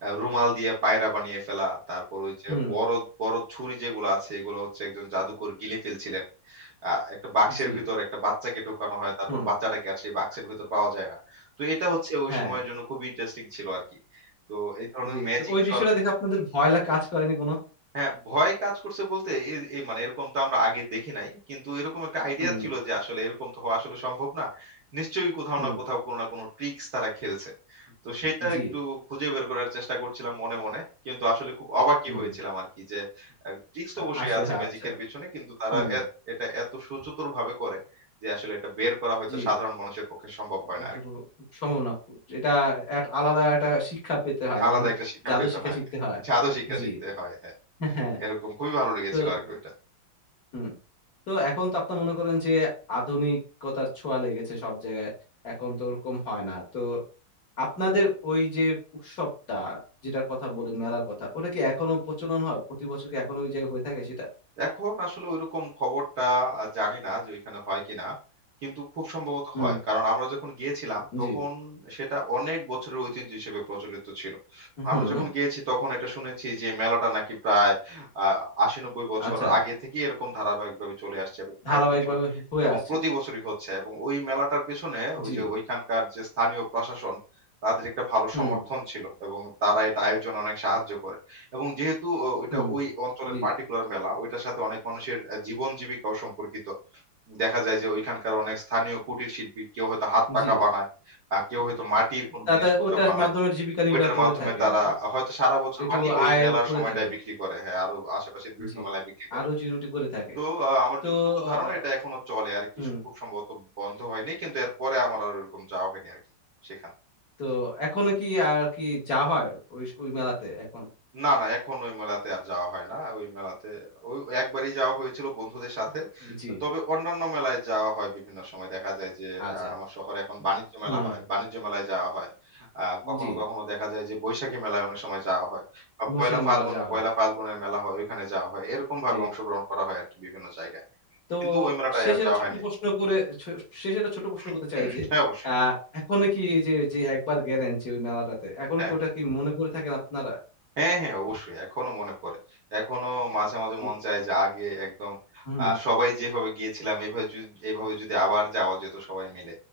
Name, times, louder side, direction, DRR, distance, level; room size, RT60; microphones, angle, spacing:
voice 1, 0.0-13.8 14.1-15.8 17.9-37.8 38.2-41.0 44.6-45.1 45.4-45.7 46.2-47.5 48.2-49.6 64.6-68.2 68.6-81.8 82.6-87.2 87.6-96.7 97.3-102.6 103.1-103.3 103.9-109.3 110.4-111.1 111.4-112.9 113.2-116.2 121.1-126.3 126.6-140.8 141.4-142.5 144.7-145.5 148.8-148.9 150.8-152.4 152.7-159.5, equal, 55° right, -3 dB, 1.2 m, -29 dB
voice 2, 2.5-2.8 7.6-7.8 9.3-9.5 12.3-12.6 15.0-17.6 22.4-22.7 25.6-25.8 28.5-28.7 32.1-32.3 34.0-34.9 35.7-36.0 39.3-39.5 40.6-41.2 41.5-44.9 45.3-46.2 46.8-47.0 47.8-48.2 49.1-49.4 50.5-50.7 51.3-55.1 55.4-57.0 57.6-58.8 59.0-64.3 69.5-69.8 71.1-71.4 74.8-75.2 79.2-79.5 81.6-82.8 85.2-85.5 88.3-88.6 92.5-92.8 93.3-93.5 100.3-100.6 102.5-104.7 105.9-107.1 108.7-108.9 109.3-110.4 111.0-111.7 112.8-113.0 117.4-120.9 126.2-126.6 129.4-129.7 130.9-131.2 133.0-133.4 136.1-137.0 139.1-139.3 141.3-145.1 145.4-150.4 155.4-155.7, left 1 dB, 50° left, -3 dB, 1.7 m, -27 dB
4.5 x 2.3 x 2.3 m, 0.34 s
omnidirectional pair, 2.4 m